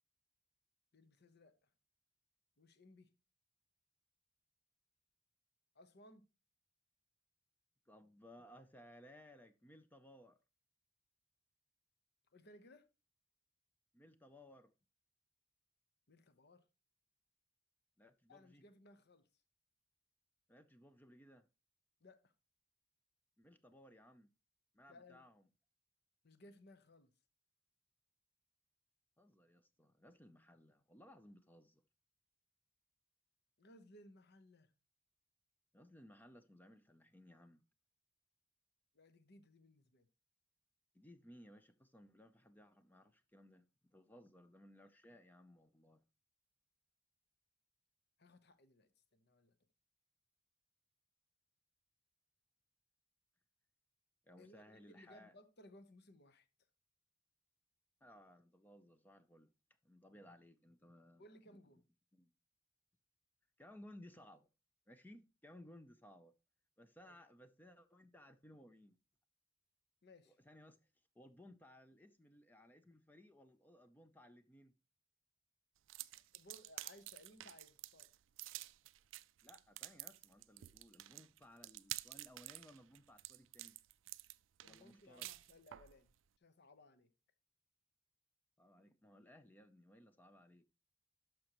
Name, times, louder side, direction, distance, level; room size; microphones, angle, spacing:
voice 1, 0.9-1.7 2.6-3.1 5.7-6.3 12.3-12.8 16.1-16.7 18.3-19.3 22.0-22.3 24.9-25.2 26.2-27.1 33.6-34.7 38.9-40.1 48.2-49.6 54.4-56.5 61.2-61.8 67.1-67.2 70.0-70.4 76.1-78.1 84.6-86.1 86.4-87.1, left 1 dB, 50° left, 0.9 m, -62 dB
voice 2, 7.9-10.4 13.9-14.7 18.0-18.6 20.5-21.5 23.4-24.3 24.7-25.5 29.2-31.8 35.7-37.6 40.9-43.7 43.9-46.0 54.2-55.3 58.0-59.5 59.8-61.6 62.1-62.3 63.6-64.5 64.9-66.3 66.8-69.0 70.3-70.9 71.2-74.7 79.4-83.8 84.6-85.3 88.6-90.6, left 1 dB, 10° left, 0.5 m, -61 dB
sound 1, 75.9-85.9, right 17 dB, 60° right, 0.4 m, -50 dB
11.5 x 6.0 x 3.0 m
head